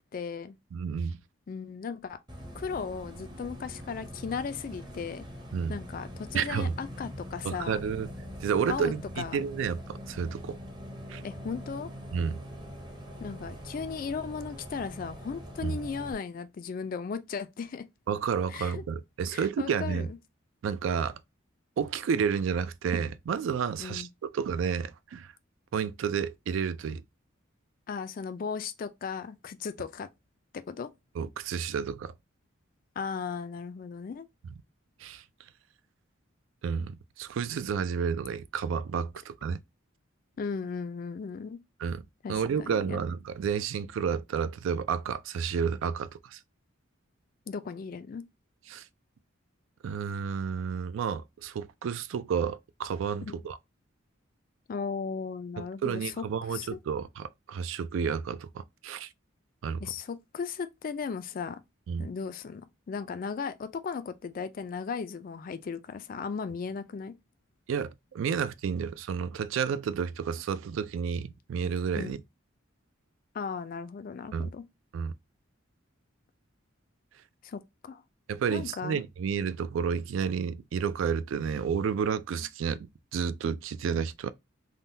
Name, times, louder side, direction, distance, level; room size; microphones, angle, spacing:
voice 1, 0.1-0.6 1.5-2.2 2.5-5.3 5.7-7.8 8.7-9.4 11.2-11.9 13.2-17.9 18.5-18.8 19.3-20.2 23.8-24.1 27.9-30.1 30.7-30.9 33.0-34.3 40.4-41.6 42.2-43.0 47.5-48.2 53.2-53.5 54.7-56.8 59.8-61.6 62.0-62.6 62.9-67.1 72.0-72.2 73.3-74.6 77.4-78.0 78.5-79.0, left 5 dB, 45° left, 0.3 m, -36 dB
voice 2, 0.7-1.2 5.5-5.8 6.3-6.7 7.4-8.1 8.4-10.6 11.1-11.2 12.1-12.4 15.6-15.8 18.1-20.1 20.6-21.2 21.8-25.3 25.7-27.0 31.2-32.1 35.0-35.2 36.6-39.6 41.8-42.0 42.3-46.4 48.7-48.9 49.8-53.6 55.6-59.1 59.6-59.8 61.9-62.1 67.7-72.2 74.3-74.5 74.9-75.1 78.3-84.3, right 6 dB, 70° right, 0.3 m, -31 dB
Bus, 2.3-16.1, equal, 20° right, 0.7 m, -43 dB
3.6 x 2.2 x 2.6 m
head